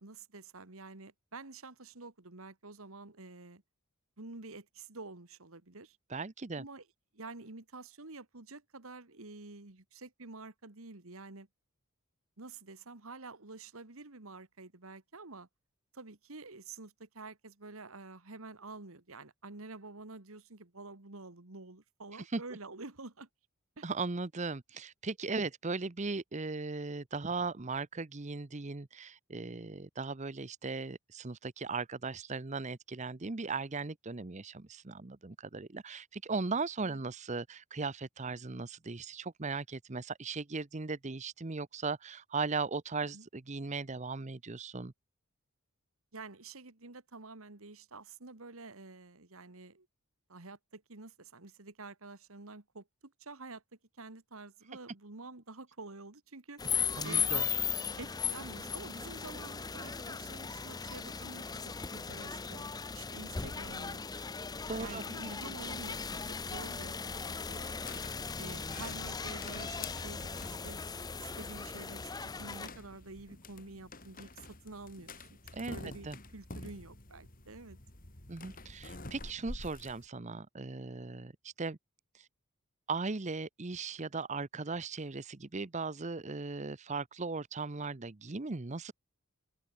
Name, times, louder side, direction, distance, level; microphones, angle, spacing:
voice 1, 0.0-3.6 4.2-6.0 6.6-6.8 7.1-11.5 12.4-15.5 15.9-23.3 23.8-23.9 36.8-37.0 43.1-43.3 46.1-49.9 50.3-53.6 54.0-56.6 57.0-57.5 58.0-62.7 62.9-64.0 64.8-67.8 68.4-70.8 71.2-76.1 76.3-77.8, right 3 dB, 70° right, 1.9 m, -48 dB
voice 2, 6.1-6.6 22.3-22.4 23.8-44.9 57.0-57.4 64.7-65.0 75.5-75.8 76.0-76.2 78.3-81.8 82.1-82.3 82.9-88.9, right 4 dB, 30° right, 0.8 m, -38 dB
sound 1, 56.6-72.7, left 6 dB, 20° left, 0.5 m, -37 dB
sound 2, 67.5-80.1, left 3 dB, 40° left, 3.2 m, -49 dB
head